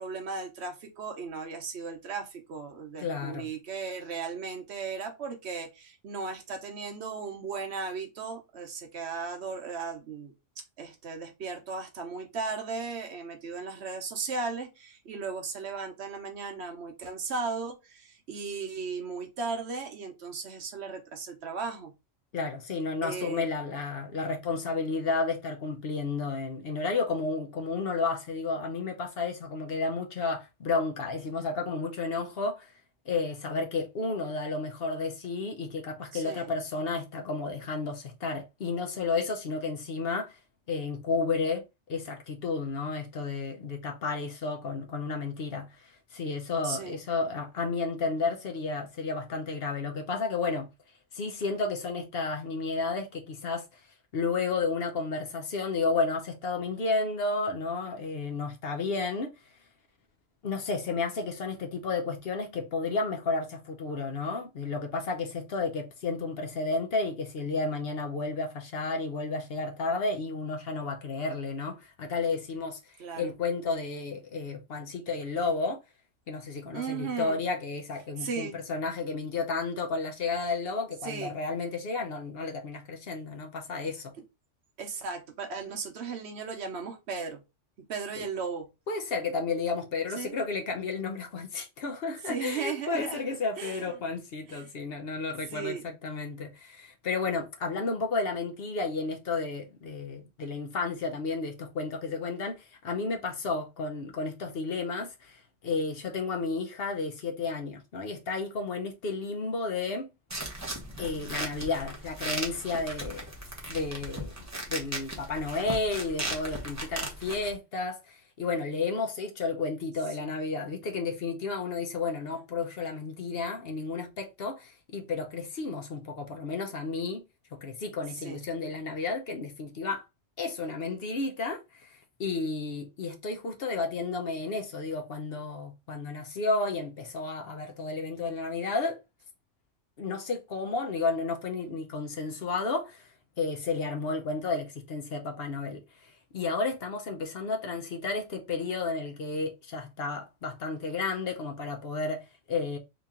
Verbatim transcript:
problema del tráfico y no había sido el tráfico. Claro. Descubrí que realmente era porque no está teniendo un buen hábito, eh, se queda dor- a- este, despierto hasta muy tarde, eh, metido en las redes sociales y luego se levanta en la mañana muy cansado y muy tarde y entonces eso le retrasa el trabajo. Claro, sí, no, no asume Eh, la, la- la responsabilidad de estar cumpliendo en, en horario como, un- como uno lo hace. Digo, a mí me pasa eso, como que da mucha bronca, decimos acá con mucho enojo, eh, saber que uno da lo mejor de sí y que capaz que la otra sí, persona está como dejándose estar. Y no solo eso, sino que encima eh, encubre esa actitud, ¿no? Esto de, de tapar eso con, con una mentira. Sí, eso, sí, eso a, a mi entender sería, sería bastante grave. Lo que pasa que, bueno. Sí, siento que son estas nimiedades que quizás luego de una conversación digo, bueno, has estado mintiendo, ¿no? Eh, no está bien. No sé, se me hace que son este tipo de cuestiones que podrían mejorarse a futuro, ¿no? Lo que pasa que es esto de que siento un precedente y que si el día de mañana vuelve a fallar y vuelve a llegar tarde y uno ya no va a creerle, ¿no? Acá le decimos el claro. cuento de eh, Juancito y el lobo, que no sé si conoces la Ujú, historia, que es a- que un, un sí, personaje que mintió tanto con la llegada del lobo que cuando sí. realmente llega no, no le terminas creyendo, ¿no? Pasa eso. Exacto, pa- a nosotros el niño lo llamamos Pedro, Pedro y el lobo, Puede ser que también le digamos Pedro, no sé, ¿sí? creo que le cambié el nombre a Juancito. Sí, Puede ser que sea Pedro o Juancito, sí, no, no lo recuerdo sí, exactamente. Pero bueno, hablando un poco de la mentira y en esto de, de- de la infancia también, de estos cuentos que se cuentan, a mí me pasó con, con estos dilemas. Eh, yo tengo a mi hija de siete años, ¿no? Y está ahí como en este limbo de eh, la Navidad, la creencia de, de- del Papá Noel y de todo lo que implica las fiestas. Y bueno, le hemos hecho el cuentito de la sí, Navidad. Viste que en definitiva uno dice, bueno, no apoyo la mentira en ningún aspecto, y, pero crecimos un poco, por lo menos a mí, yo crecí con esa sí, ilusión de la Navidad, que en definitiva es una mentirita. Y, y estoy justo debatiéndome en eso, digo, cuando, cuando nació y empezó a, a ver todo el evento de la Navidad, no sé cómo, digo, no, no fue ni, ni consensuado, eh, se le armó el cuento de la existencia de Papá Noel. Y ahora estamos empezando a transitar este periodo en el que ya está bastante grande como para poder eh,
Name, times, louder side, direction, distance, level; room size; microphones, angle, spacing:
voice 1, 0.0-10.3 10.8-21.9 23.0-23.5 36.1-36.5 46.6-47.0 73.0-73.3 76.7-77.4 78.2-78.6 81.0-81.4 84.8-87.4 87.9-88.7 90.2-90.4 92.2-93.2 93.6-93.9 94.5-94.7 95.5-95.8 120.2-120.3 128.2-128.4, right 5 dB, 65° right, 1.0 m, -36 dB
voice 2, 3.0-3.5 22.3-32.7 33.1-40.4 40.7-41.6 41.9-50.7 51.1-53.8 54.1-59.3 60.4-75.8 76.3-84.1 88.2-88.3 88.9-110.1 111.0-113.3 113.7-127.2 127.6-130.0 130.4-139.0 140.0-143.1 143.4-152.8, left 4 dB, 60° left, 0.8 m, -32 dB
boots leather bend creaking squeeze, 110.3-117.5, right 1 dB, 15° right, 0.9 m, -37 dB
2.9 x 2.8 x 3.5 m
omnidirectional pair, 1.3 m